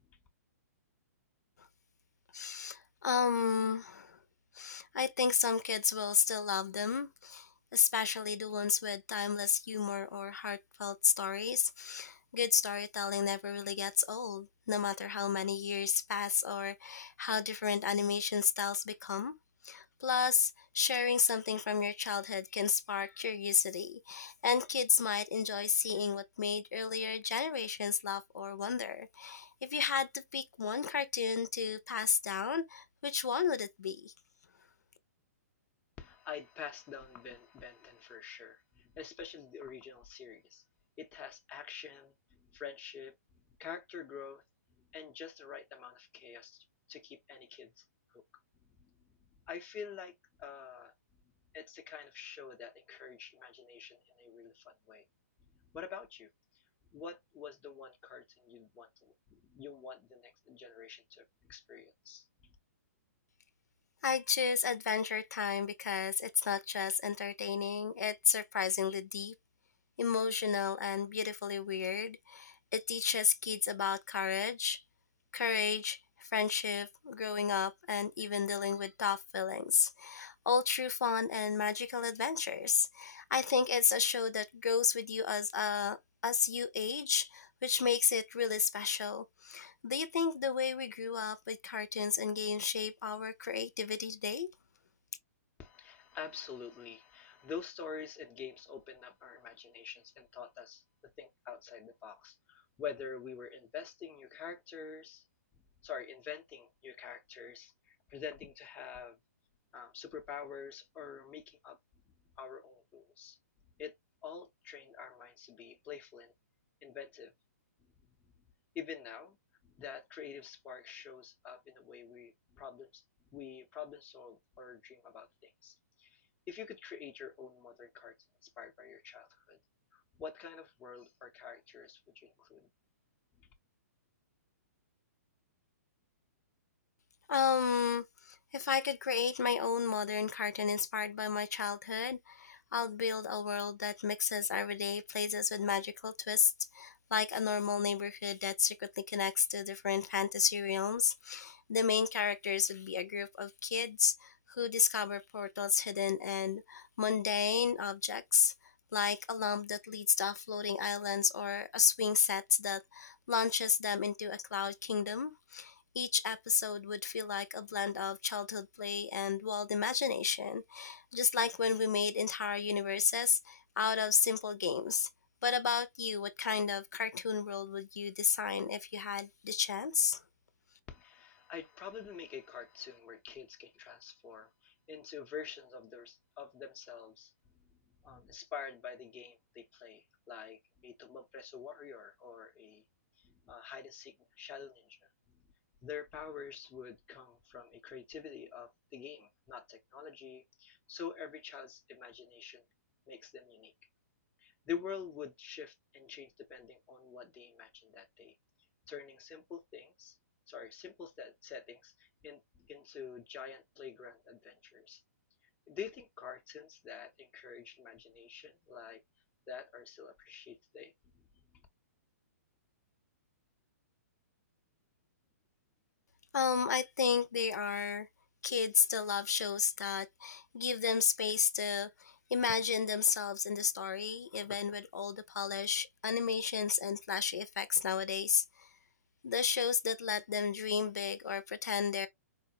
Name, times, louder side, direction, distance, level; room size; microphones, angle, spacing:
voice 1, 2.3-4.2 4.5-19.3 19.6-34.1 64.0-69.3 70.0-74.8 75.3-86.0 86.2-94.5 137.3-158.5 158.9-175.1 175.4-180.2 226.3-228.1 228.4-238.7 239.2-242.1, left 7 dB, 85° left, 0.6 m, -32 dB
voice 2, 36.0-40.6 41.0-42.1 42.4-43.1 43.6-44.4 44.8-47.9 48.1-48.2 48.8-48.9 49.5-50.9 51.5-55.0 55.7-56.3 56.9-62.3 95.6-105.2 105.8-109.2 109.7-111.8 112.4-113.4 113.8-113.9 114.2-116.3 116.8-117.3 118.7-119.4 119.6-123.0 123.3-126.2 126.5-128.1 128.4-129.6 129.9-132.7 180.9-187.3 188.0-192.8 193.2-195.0 195.8-202.6 203.1-203.7 204.4-208.3 208.9-210.2 210.5-215.0 215.7-219.0 219.5-221.2, left 7 dB, 15° left, 0.7 m, -47 dB
4.5 x 2.1 x 2.8 m
hypercardioid pair, 145°, 9 cm